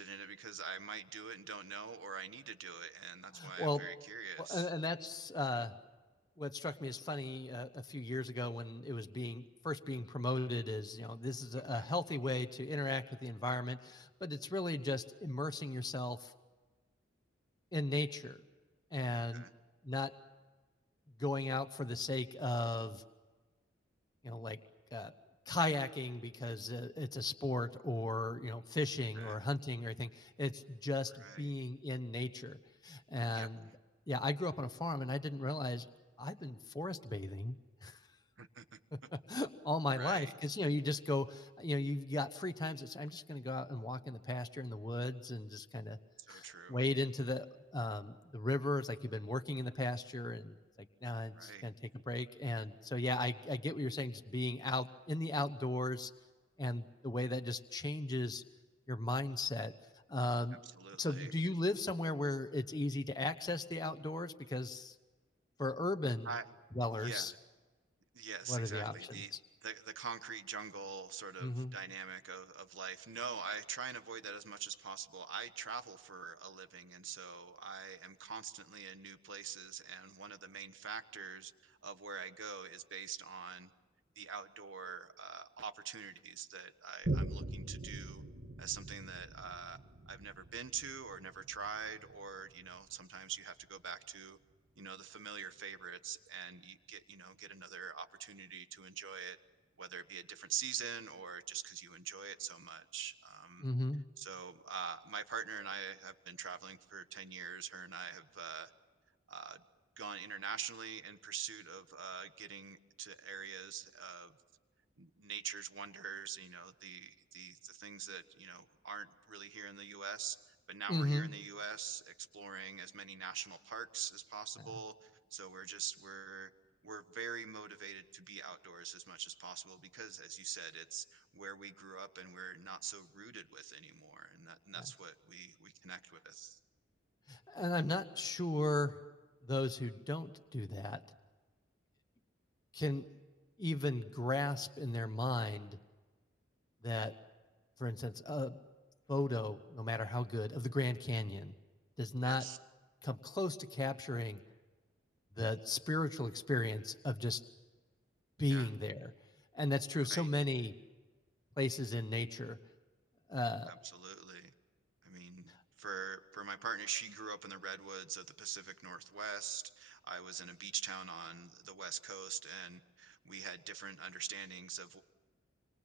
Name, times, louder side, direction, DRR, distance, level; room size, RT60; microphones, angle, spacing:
voice 1, 0.0-4.7 11.7-11.9 19.1-19.5 29.2-29.4 31.2-31.5 33.3-33.5 38.4-38.8 39.9-40.3 46.2-46.8 51.3-51.7 60.7-61.3 66.2-66.5 67.0-67.3 68.1-69.3 69.6-83.7 84.2-88.2 88.6-89.8 90.1-94.4 94.8-99.4 99.8-103.7 104.2-108.7 109.3-109.6 110.0-114.4 115.0-120.4 120.7-126.5 126.8-136.6 152.2-152.6 158.4-158.7 160.1-160.3 163.6-164.5 165.0-175.0, right 6 dB, 90° right, 11 dB, 1.3 m, -45 dB
voice 2, 3.3-3.8 4.4-5.7 6.4-16.3 17.7-18.4 18.9-19.4 19.8-20.1 21.2-23.0 24.2-24.6 24.9-25.1 25.5-33.6 34.1-35.9 36.2-38.0 39.3-46.0 46.3-50.6 51.0-51.7 52.1-56.1 56.6-58.4 58.9-59.7 60.1-60.6 61.0-64.9 65.6-66.3 66.8-67.3 68.5-69.2 71.4-71.7 103.6-104.0 120.9-121.3 137.3-139.0 139.4-141.0 142.7-143.1 143.6-145.8 146.8-147.1 147.8-148.6 149.1-151.6 152.0-152.4 153.0-154.4 155.4-157.4 158.4-159.1 159.5-160.7 161.6-162.6 163.3-163.7 165.5-165.6, left 2 dB, 20° left, 8 dB, 1.0 m, -37 dB
Boom, 87.0-94.0 94.5-94.6, right 2 dB, 65° right, 2.0 m, -43 dB
26.5 x 26.0 x 7.4 m, 1.3 s
head